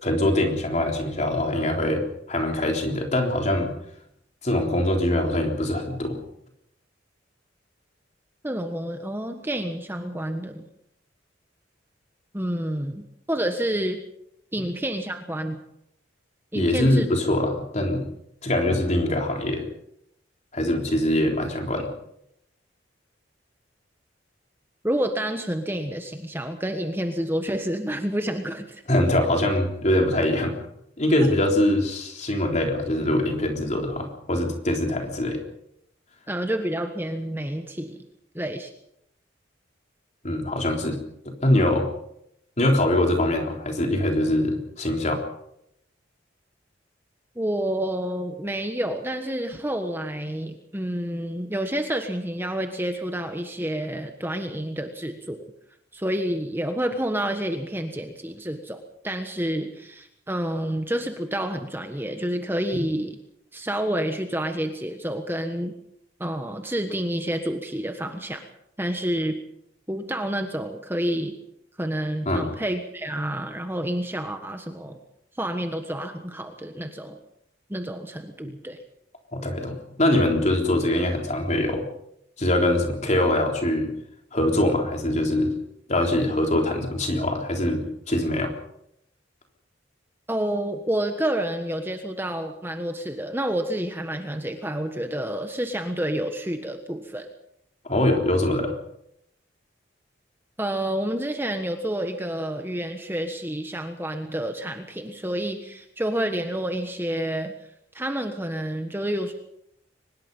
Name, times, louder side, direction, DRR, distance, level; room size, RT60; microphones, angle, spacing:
voice 1, 0.0-3.7 4.4-6.2 16.5-18.1 18.4-19.7 20.5-21.9 28.9-30.5 31.0-35.4 40.2-41.0 41.3-41.9 42.6-45.2 72.3-72.5 79.3-81.9 82.4-83.9 84.3-85.5 85.9-88.5 97.8-98.7, left 1 dB, 35° left, 3 dB, 3.7 m, -23 dB
voice 2, 8.4-10.6 12.3-13.0 13.3-14.0 14.5-15.6 16.5-17.1 24.8-28.8 31.2-31.3 36.3-38.0 38.3-38.7 47.3-55.4 55.9-63.2 63.5-65.7 66.2-68.4 68.8-69.4 69.9-71.3 71.8-75.0 75.4-77.2 77.7-78.8 90.3-97.3 100.6-107.5 107.9-109.3, right 1 dB, 10° right, 6 dB, 1.4 m, -29 dB
24.0 x 20.5 x 5.5 m, 0.76 s
head